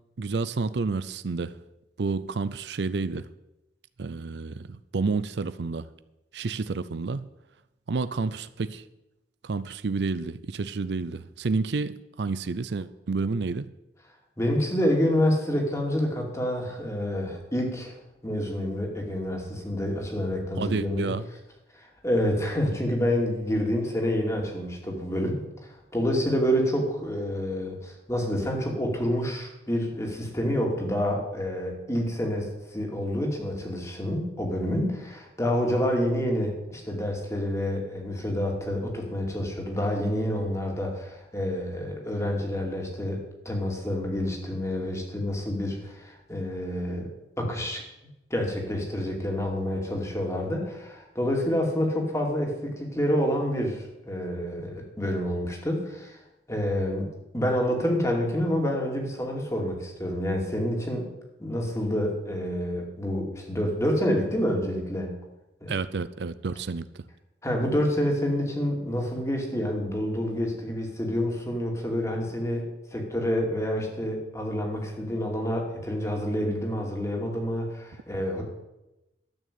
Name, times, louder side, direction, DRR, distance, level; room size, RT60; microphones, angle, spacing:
voice 1, 0.2-1.5 2.0-3.3 4.0-5.9 6.3-7.2 7.9-8.8 9.4-13.7 20.6-21.3 65.7-67.0, right 4 dB, 70° right, 14 dB, 0.5 m, -30 dB
voice 2, 14.4-17.9 18.2-21.1 21.8-47.1 47.4-47.8 48.3-56.2 56.5-57.1 57.3-61.1 61.4-65.1 65.6-65.7 67.4-78.4, equal, 15° left, 1 dB, 2.6 m, -28 dB
12.5 x 6.5 x 8.5 m, 0.94 s
head